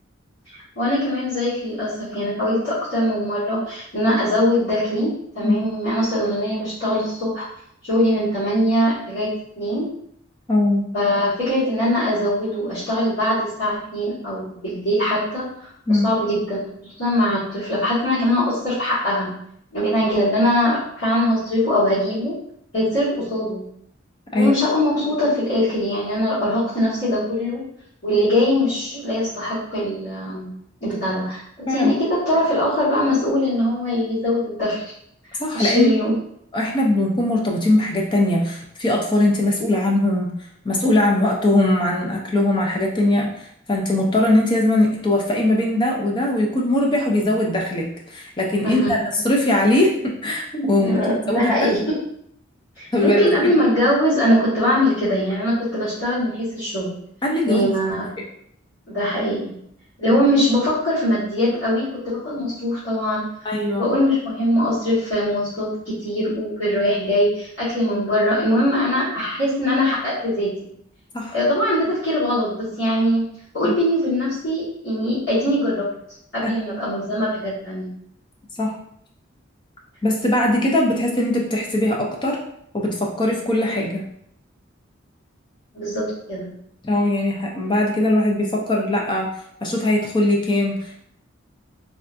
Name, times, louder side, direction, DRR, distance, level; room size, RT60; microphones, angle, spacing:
voice 1, 0.5-7.5 7.8-9.9 10.9-16.6 17.0-19.3 19.7-22.4 22.7-23.6 24.3-27.6 28.0-30.5 30.8-34.9 35.5-36.1 48.6-48.9 50.7-52.0 52.8-56.9 57.5-58.1 58.9-59.4 60.0-63.3 63.7-70.5 71.3-73.3 73.5-75.9 76.3-77.9 85.7-86.5, left 1 dB, 65° left, -14 dB, 1.4 m, -22 dB
voice 2, 10.5-10.9 15.9-16.1 24.3-24.5 31.7-31.9 35.4-35.9 36.5-40.3 40.6-51.0 51.3-51.7 52.9-53.3 57.2-57.7 63.4-63.9 71.1-71.3 73.6-73.7 76.4-76.5 78.6-78.8 80.0-82.4 82.7-84.0 86.8-89.3 89.6-91.0, left 1 dB, 25° left, -1 dB, 0.4 m, -20 dB
3.6 x 2.2 x 2.5 m, 0.70 s
head